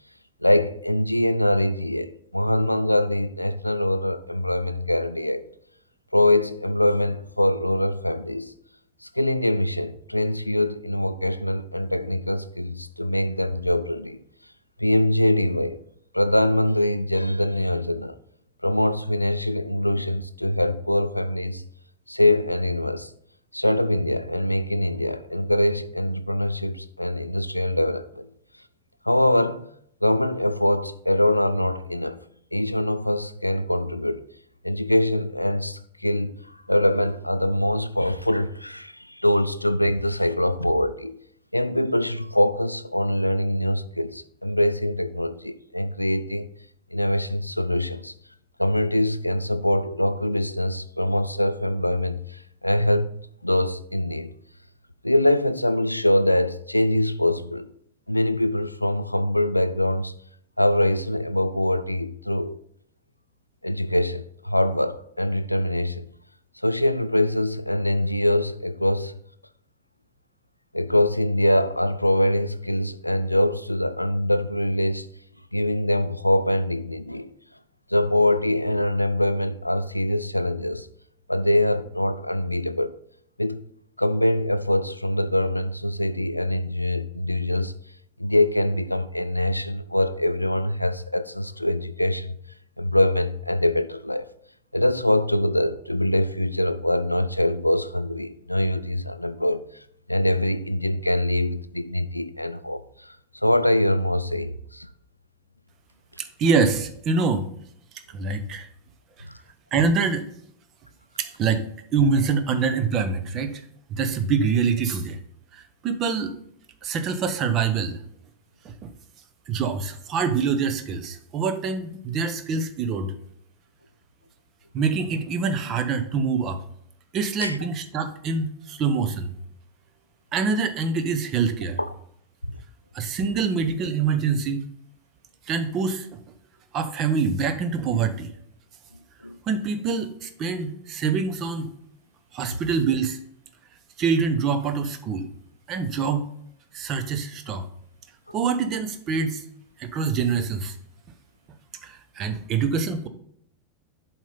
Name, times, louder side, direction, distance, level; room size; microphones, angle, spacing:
voice 1, 0.4-5.5 6.1-8.5 9.0-14.2 14.8-15.8 16.1-18.2 18.6-21.6 22.1-23.1 23.5-28.3 29.0-29.7 30.0-32.2 32.5-34.2 34.6-41.1 41.5-46.5 46.9-48.1 48.6-53.1 53.4-54.3 55.0-57.7 58.1-60.1 60.6-62.6 63.6-66.1 66.6-69.1 70.7-75.1 75.5-77.3 77.9-80.9 81.3-82.9 83.4-83.6 84.0-87.7 88.2-92.4 92.8-94.2 94.7-99.8 100.1-103.2 103.4-104.9 109.2-109.4 127.4-127.6 131.8-131.9 132.4-132.6 139.2-139.4 142.5-142.6 148.3-148.4, left 1 dB, 85° left, 0.4 m, -23 dB
voice 2, 106.2-107.4 108.1-108.7 109.7-110.2 111.2-111.6 111.9-113.6 113.9-115.2 115.5-116.3 116.8-118.0 118.6-118.9 119.5-123.1 124.7-126.6 127.1-129.3 130.3-131.8 132.9-134.7 135.5-136.2 136.7-138.3 139.4-141.7 142.3-143.2 144.0-145.3 145.7-146.3 146.7-147.6 148.3-149.4 149.8-150.7 151.8-153.1, right 5 dB, 35° right, 0.8 m, -25 dB
7.4 x 4.4 x 5.4 m
figure-of-eight pair, 90°, 0 cm